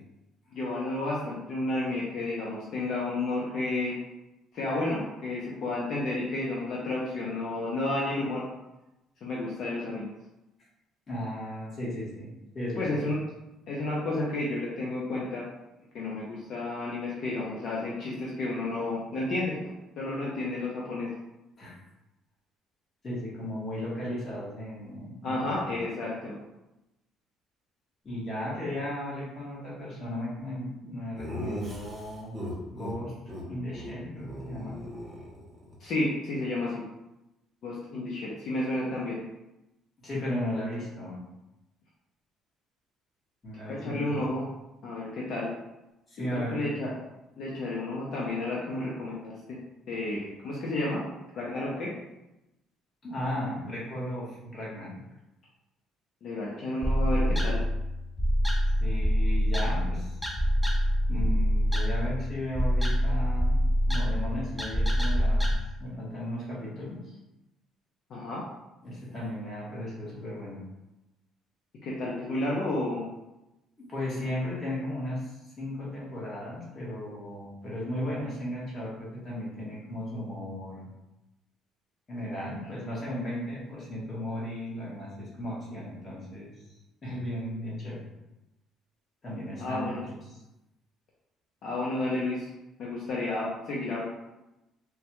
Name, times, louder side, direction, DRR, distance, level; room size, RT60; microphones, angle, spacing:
voice 1, 0.5-4.0 4.5-8.4 9.2-10.1 12.8-13.2 13.7-15.4 15.9-19.6 20.0-21.1 25.2-26.3 35.8-36.8 37.6-39.2 43.7-44.4 44.8-45.5 46.5-46.9 47.4-49.3 49.9-51.0 51.4-51.9 56.2-57.6 68.1-68.4 71.8-73.0 89.6-90.0 91.6-92.5 92.8-94.0, left 2 dB, 55° left, -5 dB, 0.6 m, -31 dB
voice 2, 11.1-13.0 21.6-21.7 23.0-25.7 28.0-32.4 32.7-34.8 40.0-41.2 43.4-44.2 46.1-46.7 53.0-55.0 58.8-60.4 61.1-65.5 65.8-67.2 68.8-70.6 73.8-80.9 82.1-88.0 89.2-90.4, left 1 dB, 25° left, -6 dB, 1.2 m, -36 dB
Laughter, 31.2-32.9 33.3-33.4 33.7-33.9 34.2-35.7, equal, 15° right, 0.8 m, -38 dB
sound 1, 56.8-65.5, equal, 5° left, 0.4 m, -25 dB
3.3 x 2.2 x 2.9 m, 0.95 s
cardioid pair, 135°, 0 cm